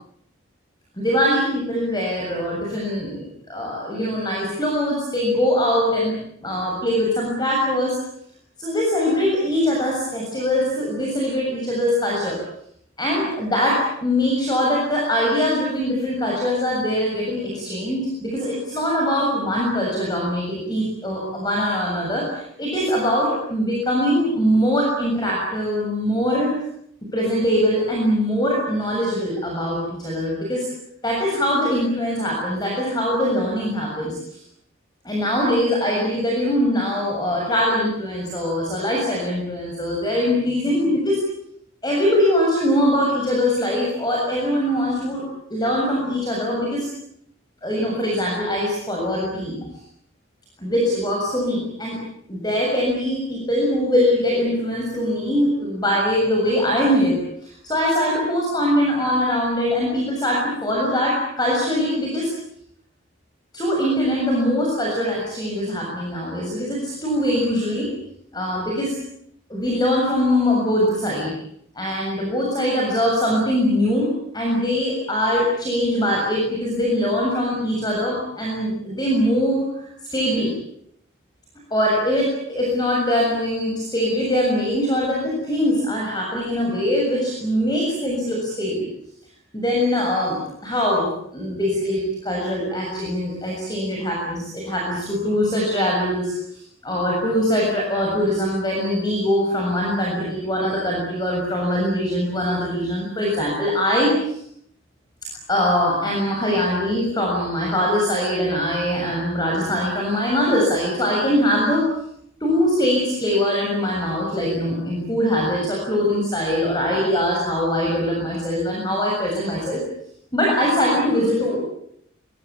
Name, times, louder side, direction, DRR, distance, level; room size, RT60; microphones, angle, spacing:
voice 1, 1.0-6.1 6.4-7.9 8.6-12.4 13.0-26.6 27.1-30.7 31.0-34.4 35.0-41.2 41.8-45.2 45.5-46.9 47.6-49.6 50.6-52.0 52.3-62.3 63.5-67.9 68.3-69.0 69.5-71.3 71.8-80.5 81.7-88.8 89.5-104.4 105.5-111.9 112.4-119.8 120.3-121.6, equal, 20° left, -2 dB, 7.2 m, -22 dB
25.0 x 24.0 x 8.5 m, 0.70 s
head